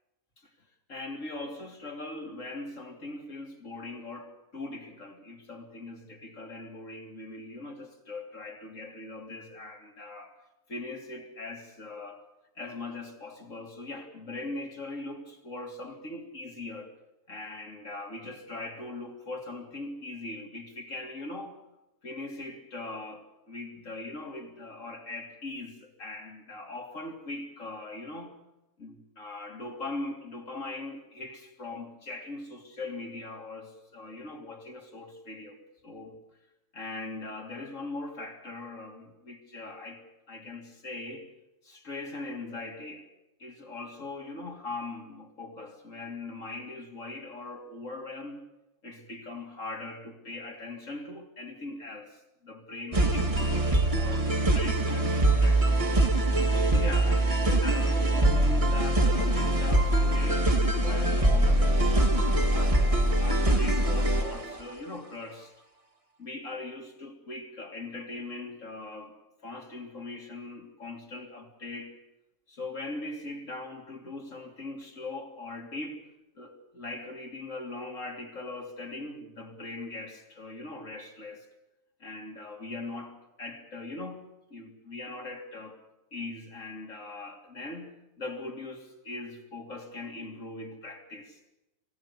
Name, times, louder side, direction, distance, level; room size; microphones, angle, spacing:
voice 1, 0.9-10.3 10.7-12.2 12.6-16.9 17.3-21.6 22.0-28.4 28.8-36.2 36.7-41.3 41.6-43.1 43.4-48.5 48.8-55.8 56.6-65.5 66.2-69.1 69.4-72.0 72.5-76.0 76.4-81.5 82.0-85.8 86.1-91.4, left 2 dB, 65° left, 3.5 m, -40 dB
sound 1, 52.9-64.7, right 1 dB, 25° right, 1.9 m, -23 dB
25.0 x 17.0 x 8.5 m
omnidirectional pair, 1.5 m